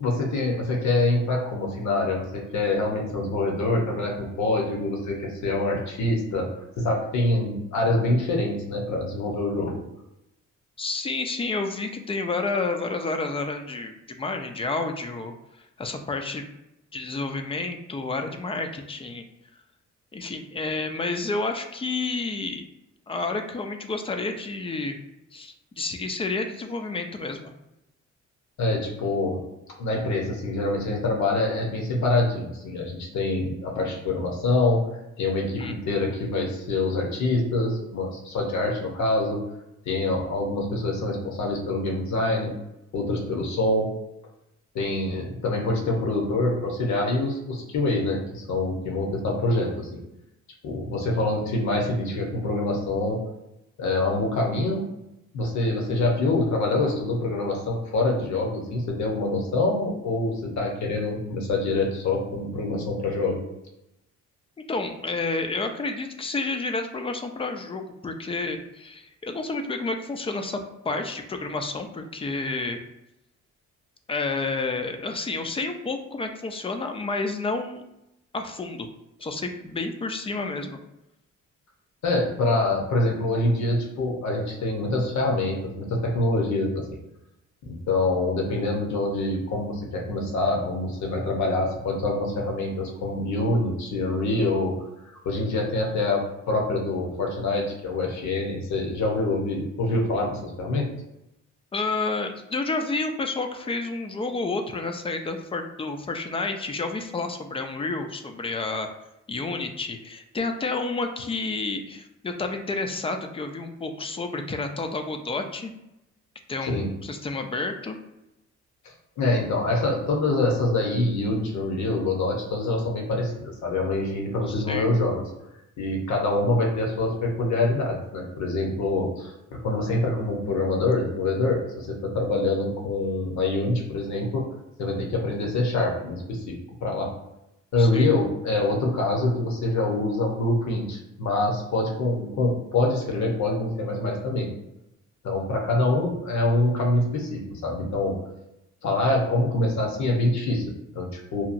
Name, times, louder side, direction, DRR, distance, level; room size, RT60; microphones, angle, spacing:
voice 1, 0.0-6.5 6.8-9.8 28.6-29.4 29.8-34.8 35.2-39.4 39.9-42.5 42.9-43.9 44.7-49.9 50.6-53.2 53.8-54.8 55.3-63.4 82.0-86.8 87.7-94.7 95.2-96.2 96.5-100.8 116.7-116.9 119.2-125.2 125.8-134.4 134.8-136.6 136.8-137.1 137.7-144.5 145.2-148.1 148.8-151.4, left 2 dB, 70° left, 0 dB, 0.9 m, -25 dB
voice 2, 10.8-15.3 15.8-16.5 16.9-19.2 20.1-22.7 23.1-25.0 25.3-27.5 35.6-35.7 64.7-70.6 70.8-72.8 74.1-77.8 78.3-78.9 79.2-80.8 101.7-108.9 109.3-115.7 116.5-118.0 124.5-124.9 137.8-138.1, left 3 dB, 20° left, 6 dB, 0.3 m, -30 dB
2.9 x 2.3 x 2.5 m, 0.89 s
cardioid pair, 90°, 30 cm